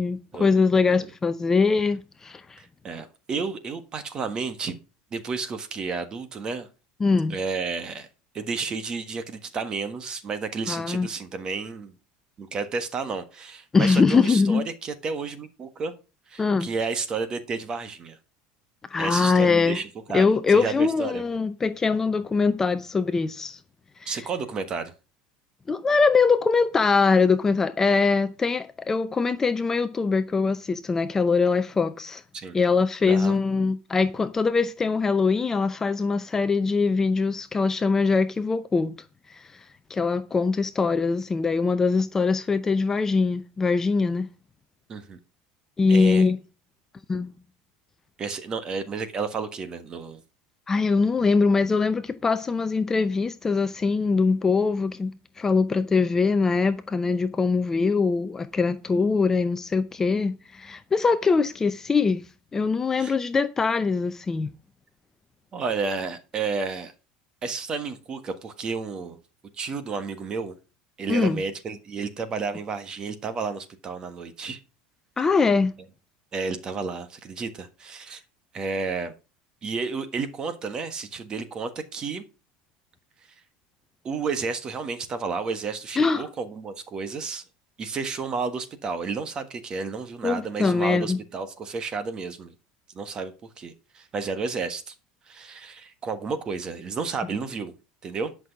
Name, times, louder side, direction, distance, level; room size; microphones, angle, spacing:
voice 1, 0.0-2.6 7.0-7.4 10.7-11.1 13.7-14.6 16.4-16.7 18.9-19.8 20.1-23.6 24.0-24.2 25.7-32.2 32.5-38.9 39.3-39.6 39.9-44.3 45.8-46.4 47.1-47.3 50.7-62.2 62.5-64.5 71.1-71.4 75.2-75.7 86.0-86.2 90.2-91.2, left 4 dB, 15° left, 0.6 m, -22 dB
voice 2, 2.6-4.8 5.1-6.7 7.3-8.1 8.3-11.9 12.4-15.9 16.3-18.2 19.0-21.2 24.0-24.9 32.3-32.6 33.1-33.4 44.9-45.2 45.9-46.3 48.2-50.2 63.0-63.1 65.5-66.9 67.4-69.2 69.6-70.5 71.0-74.6 76.3-78.2 78.5-79.1 79.6-82.2 84.0-87.4 87.8-92.5 92.9-94.9 95.3-97.7 98.0-98.3, right 4 dB, 30° right, 1.5 m, -31 dB
10.5 x 6.2 x 5.9 m
supercardioid pair, 145°, 3 cm